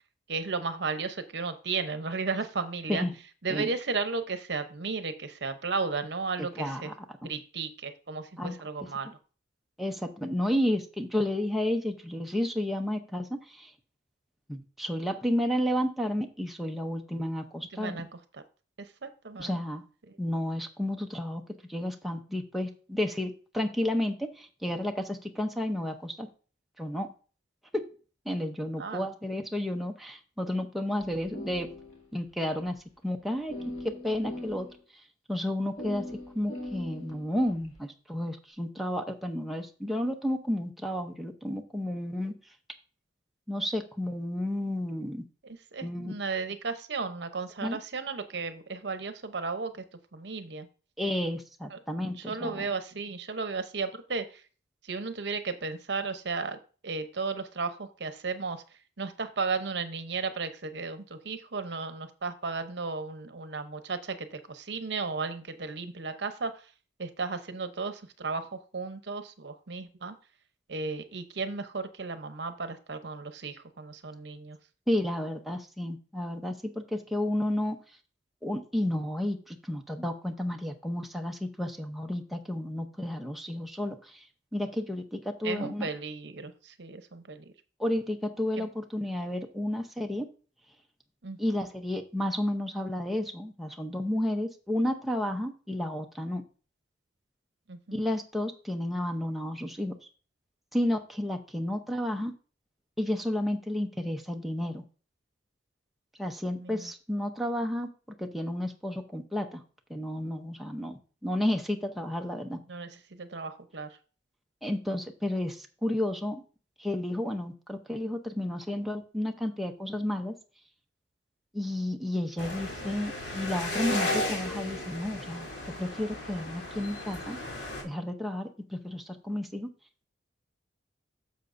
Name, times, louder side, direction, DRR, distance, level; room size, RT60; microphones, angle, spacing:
voice 1, 0.3-3.0 3.4-6.9 7.2-9.2 17.7-18.1 18.3-18.4 18.8-19.6 20.1-20.2 28.8-29.0 45.4-49.8 50.1-50.7 51.7-51.8 52.1-54.4 54.8-56.6 56.8-58.6 59.0-66.5 67.0-70.2 70.7-74.6 85.4-87.4 88.6-88.7 91.2-91.4 97.7-98.0 106.6-106.9 112.7-113.9, right 4 dB, 65° right, 10 dB, 0.8 m, -34 dB
voice 2, 6.6-6.9 7.2-7.3 8.4-8.6 9.8-13.7 14.5-18.0 19.4-19.8 20.2-21.4 21.7-26.3 26.8-27.1 27.7-27.9 28.3-31.7 32.1-32.7 33.0-33.5 33.8-34.7 35.3-36.1 36.3-42.3 43.5-45.2 45.8-46.2 47.6-47.8 51.0-52.7 74.9-77.8 78.4-84.2 84.5-85.9 87.8-90.3 91.4-96.4 97.9-99.9 100.7-102.3 103.0-104.8 106.2-107.9 108.2-109.6 109.9-112.6 114.6-116.4 116.8-120.3 121.5-125.5 125.8-127.4 127.8-129.7, left 1 dB, ahead, 2 dB, 0.7 m, -31 dB
sound 1, 31.0-32.3 32.6-32.7 33.5-34.8 35.8-37.8, left 1 dB, 40° left, 2.4 m, -41 dB
sound 2, 122.4-127.8, left 1 dB, 70° left, 2.6 m, -34 dB
10.5 x 6.8 x 2.6 m, 0.37 s
head